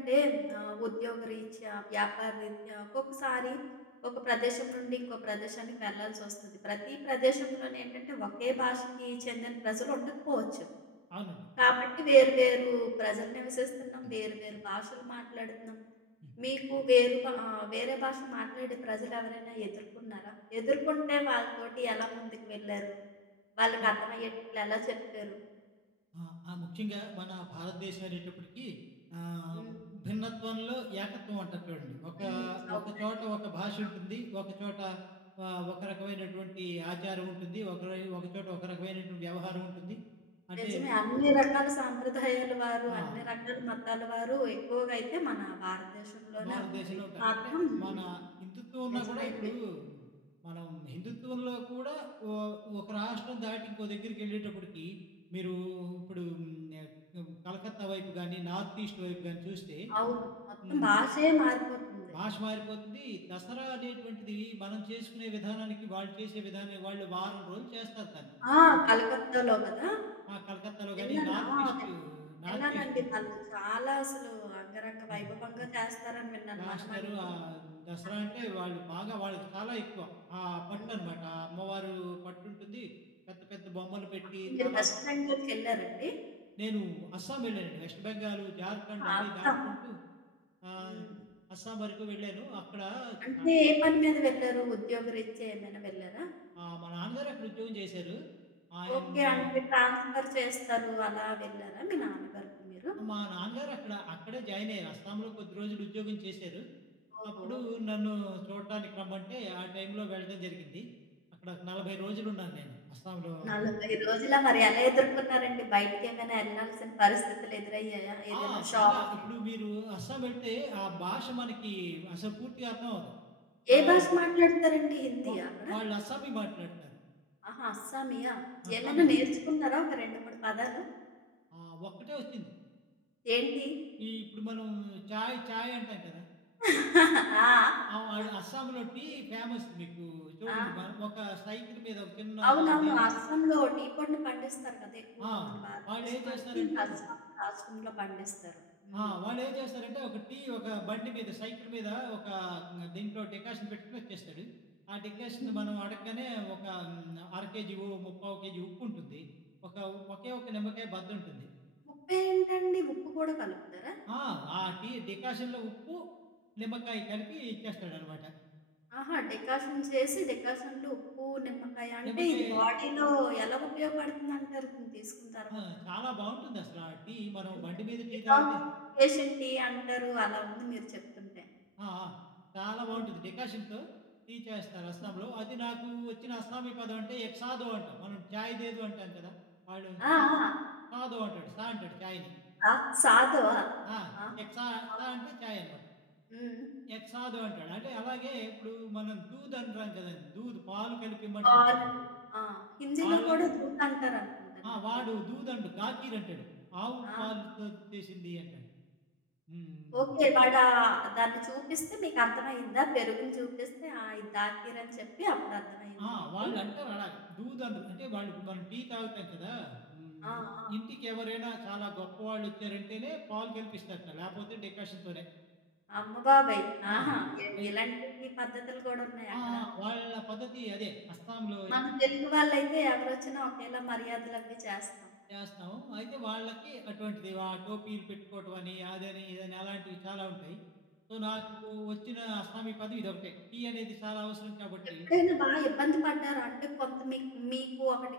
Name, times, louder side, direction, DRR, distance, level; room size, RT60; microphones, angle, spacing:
voice 1, 0.0-3.6 4.0-10.4 11.6-15.8 16.4-23.0 23.6-25.4 29.5-29.8 32.2-32.8 40.6-48.0 48.9-49.4 59.9-62.1 68.4-70.0 71.0-71.9 72.5-77.1 80.8-81.0 84.5-86.1 89.0-89.6 90.8-91.2 93.2-96.3 98.8-102.9 107.1-107.6 113.4-118.9 123.7-125.7 127.4-130.8 133.2-133.8 136.6-137.7 140.5-140.8 142.4-145.8 146.2-146.9 147.4-148.5 148.8-149.1 155.1-155.5 162.1-164.0 168.9-175.6 178.3-178.5 179.0-180.8 181.2-181.4 182.8-183.0 190.0-190.5 192.6-193.7 194.2-194.3 194.9-195.0 196.3-196.7 201.4-202.0 202.3-204.7 207.1-207.3 209.9-216.0 216.4-216.5 220.2-220.8 225.9-229.6 231.7-234.8 245.1-248.0, left 2 dB, 35° left, 1 dB, 1.3 m, -31 dB
voice 2, 26.1-28.8 29.1-35.0 35.4-40.0 40.5-40.8 42.9-43.2 46.4-50.0 50.4-55.0 55.3-59.9 60.6-60.9 62.1-68.3 68.7-68.8 70.3-73.0 75.1-75.3 76.6-82.9 83.3-84.9 86.6-90.0 90.6-91.1 91.5-93.5 96.5-98.2 98.7-99.5 103.0-106.7 107.2-110.9 111.4-113.7 118.3-123.1 123.7-124.1 125.2-125.3 125.7-127.0 128.6-129.1 131.5-132.5 134.0-136.3 137.9-143.0 145.2-145.5 145.9-147.0 148.9-154.5 154.9-159.3 159.6-161.5 164.1-166.0 166.6-168.3 172.0-172.7 175.5-178.6 181.8-182.1 182.5-183.9 184.3-189.3 189.7-190.3 190.9-192.3 193.8-194.1 194.4-195.8 196.9-201.5 203.0-203.4 204.6-208.7 209.5-210.1 216.0-225.2 226.9-227.1 227.6-227.7 229.3-231.7 235.3-240.6 241.1-245.1, right 1 dB, 25° right, 1 dB, 1.2 m, -40 dB
16.5 x 5.9 x 4.5 m, 1.4 s
head